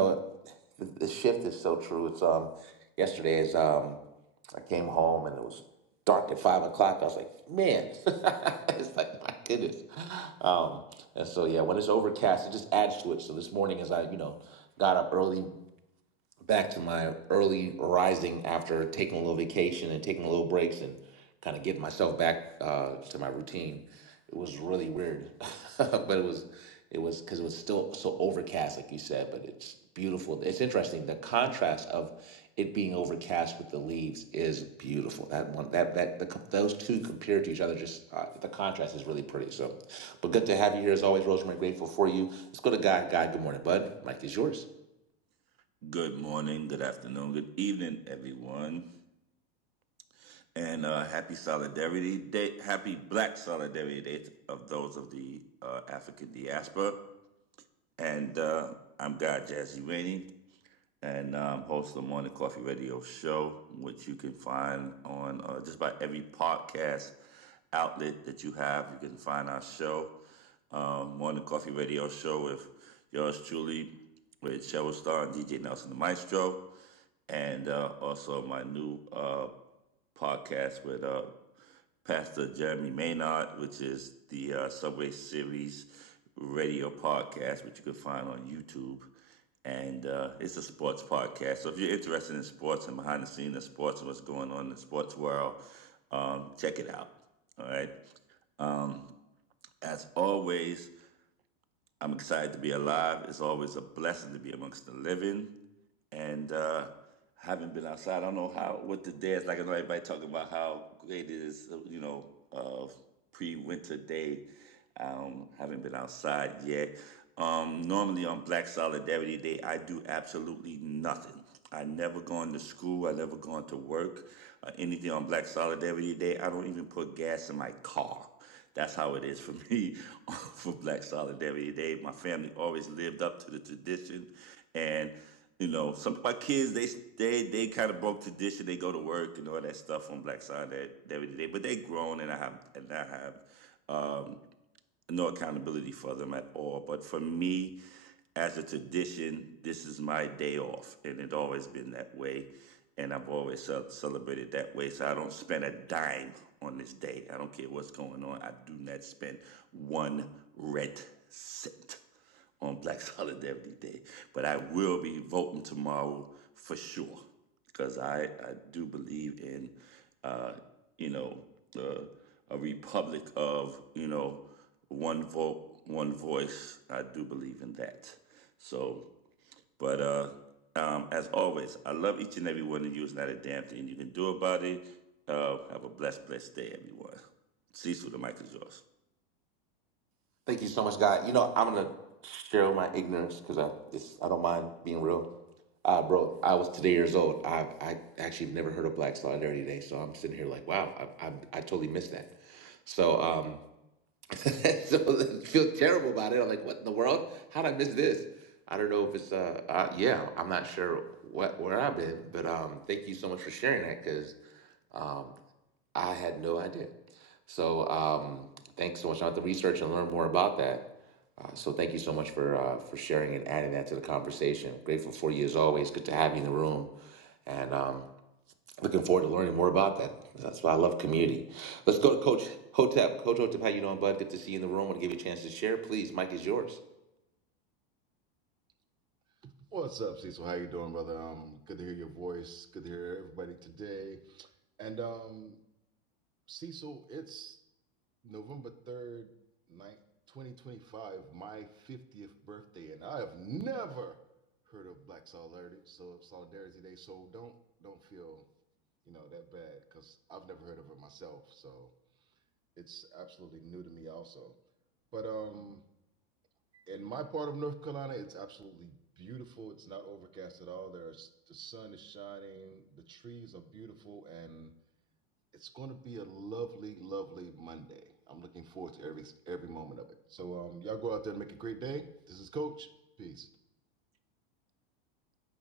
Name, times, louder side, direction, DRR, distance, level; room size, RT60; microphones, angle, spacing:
voice 1, 0.0-2.7 3.0-4.0 4.5-5.6 6.1-10.8 11.1-15.5 16.5-44.6 190.5-191.9 192.2-195.2 195.8-203.6 204.3-208.2 208.7-214.3 214.9-215.3 215.9-216.9 217.2-218.5 218.8-220.8 221.4-228.1 228.8-236.8, right 7 dB, 45° right, 10 dB, 0.8 m, -30 dB
voice 2, 45.8-48.9 50.2-54.2 54.5-57.0 58.0-58.7 59.0-60.2 61.0-73.9 74.4-79.5 80.2-81.3 81.6-89.4 89.6-97.1 97.6-97.9 98.6-99.0 99.8-101.1 102.0-105.5 106.1-106.9 107.4-112.9 113.3-121.4 121.7-144.4 145.1-160.3 160.6-162.0 162.3-167.3 167.7-170.6 171.0-171.4 171.7-172.1 172.5-174.4 174.9-175.6 175.9-179.0 179.8-180.3 180.7-184.9 185.3-187.3 187.7-188.8, right 8 dB, 85° right, 13 dB, 0.7 m, -35 dB
voice 3, 239.4-244.5 244.8-245.6 246.5-247.6 248.2-249.3 249.7-250.0 250.3-254.2 254.7-257.5 257.8-258.4 259.1-261.9 262.8-264.5 265.1-265.8 266.7-274.7 275.5-282.9 283.2-283.5, right 5 dB, 15° right, 11 dB, 0.3 m, -43 dB
8.6 x 5.1 x 4.1 m, 0.91 s
supercardioid pair, 130°, 30 cm